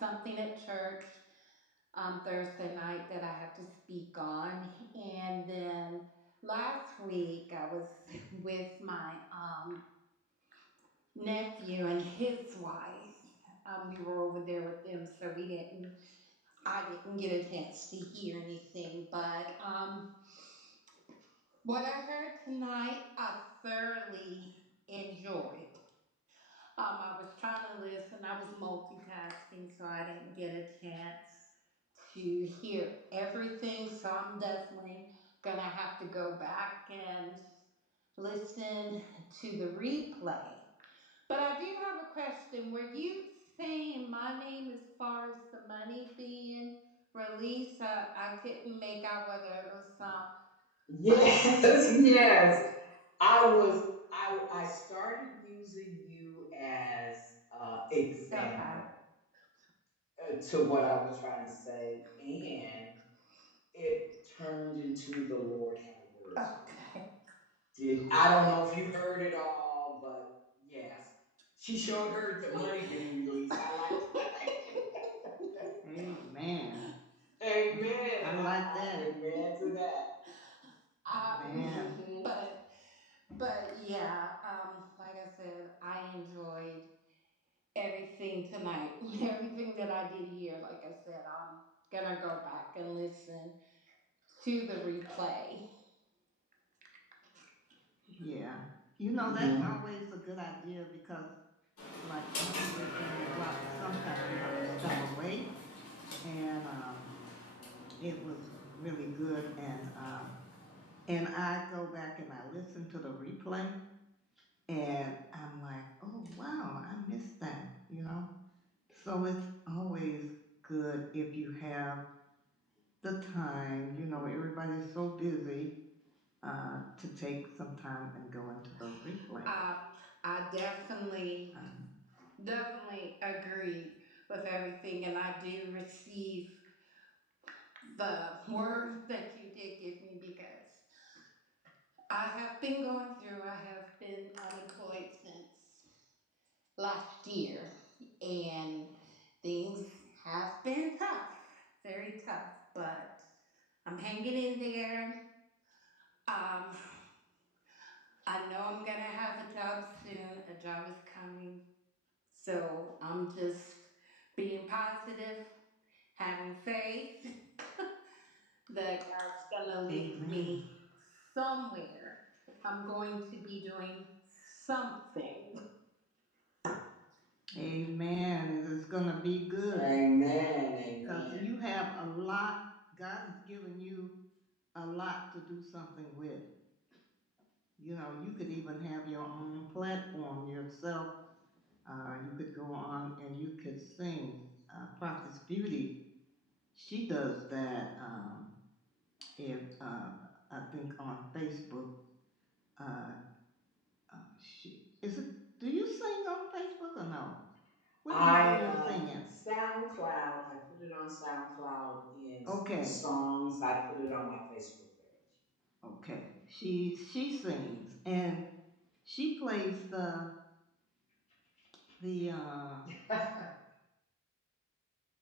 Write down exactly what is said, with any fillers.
something at church um, Thursday night that I have to speak on. And then last week I was with my um, nephew and his wife. Um, we were over there with them, so we didn't, I didn't get a chance to hear anything. But um, what I heard tonight, I thoroughly enjoyed. Um, I was trying to listen. I was multitasking, so I didn't get a chance to hear everything. So I'm definitely going to have to go back and listen to the replay. But I do have a question. Were you saying my name as far as the money being released? Uh, I couldn't make out whether it was some. Um, yes, yes. I was. I I started using you as uh, example okay. uh, to what I was trying to say, and it turned into the Lord had a word. Okay. Did I don't know if you heard it all, but yes, she sure heard the money being released. I like that. Amen. Amen. I like that. Amen to that. Um, but but yeah, um, like I said, I enjoyed everything tonight. Everything that I did here, like I said, I'm gonna go back and listen to the replay. Yeah. You know, that's mm-hmm. always a good idea because like sometimes you have to step away, and um, it was really good, and um, and I go back and I listen to the replay, and I'm like, oh wow, I missed that, you know. So it's always good if you have the time. You know, everybody's so busy uh, to take some time and go into those replays. Uh, I definitely, um, definitely agree with everything, and I do receive the word that you did give me because I have been going through, I have been unemployed since last year, and things have been tough, very tough, but I'm hanging in there. Um, I know I'm gonna have a job soon, a job is coming, so I'm just being positive, having faith that God's gonna lead me somewhere. I'm going to be doing something. Amen. It's gonna be good. Amen. Because you have a lot, God has given you a lot to do something with. You know, you could even have your own platform yourself. Uh, you could go on and you could sing. Uh, Prophetess Beauty, she does that. Um, if uh, I think on Facebook. Uh, uh, she is it? Do you sing on Facebook or no? What are you uh, singing? SoundCloud. I put it on SoundCloud in okay. songs. I put it on my Facebook page. Okay. She she sings and she plays the the uh,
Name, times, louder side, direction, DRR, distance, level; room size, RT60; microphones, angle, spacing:
voice 1, 0.0-1.5 1.9-6.0 6.4-9.8 10.5-10.7 11.1-16.3 16.6-20.8 21.6-24.5 24.9-25.6 26.3-31.1 32.0-37.4 38.2-40.5 40.8-43.2 43.6-46.7 47.1-50.3 51.1-51.2 52.2-52.6 57.6-57.7 58.3-58.8 62.0-62.2 63.3-63.5 64.4-64.5 66.4-67.0 72.5-73.2 73.5-75.7 76.0-76.3 76.7-76.9 79.3-79.8 80.2-80.8 81.0-81.9 82.2-86.8 87.7-91.6 91.9-93.5 94.3-95.8 97.3-97.4 128.7-131.7 132.4-136.6 136.9-137.0 137.4-140.6 140.9-141.3 142.1-145.4 146.8-147.9 148.2-152.5 152.7-153.0 153.9-155.2 156.0-157.1 157.7-161.6 162.4-163.8 164.0-165.5 166.2-168.4 168.7-170.7 171.1-172.1 172.6-174.1 174.4-175.6 176.6-176.8, right 1 dB, 35° right, 0 dB, 0.7 m, -41 dB
voice 2, 50.9-52.5 53.2-53.8 54.1-57.1 57.5-58.6 60.2-62.9 63.7-64.0 64.3-66.4 67.8-70.2 70.6-71.0 71.6-73.9 77.4-80.0 81.5-82.3 99.2-99.6 179.7-181.4 208.1-208.9 209.5-212.5 213.0-214.7 222.8-223.5, right 1 dB, 30° left, -4 dB, 1.2 m, -31 dB
voice 3, 75.8-76.9 77.7-77.8 78.2-79.1 81.3-81.9 83.3-83.4 94.7-94.8 95.1-95.2 98.2-98.7 99.0-101.2 102.0-105.5 106.2-107.1 108.0-108.4 108.7-110.3 111.1-113.8 114.7-118.3 118.9-120.3 120.6-122.0 123.0-125.7 126.4-129.5 131.5-131.9 132.2-132.3 169.9-170.6 177.5-179.9 181.0-182.5 182.9-184.1 184.7-186.4 187.8-191.1 191.8-194.4 194.7-195.9 196.8-198.5 199.4-200.1 200.5-201.9 202.8-203.2 204.1-204.8 205.0-205.3 205.6-207.4 208.0-209.3 212.4-213.0 215.8-218.4 219.1-220.3 222.0-222.9, equal, ahead, -4 dB, 0.8 m, -40 dB
sound 1, 101.8-111.2, left 1 dB, 90° left, 1.4 m, -43 dB
5.2 x 3.9 x 2.3 m, 0.84 s
head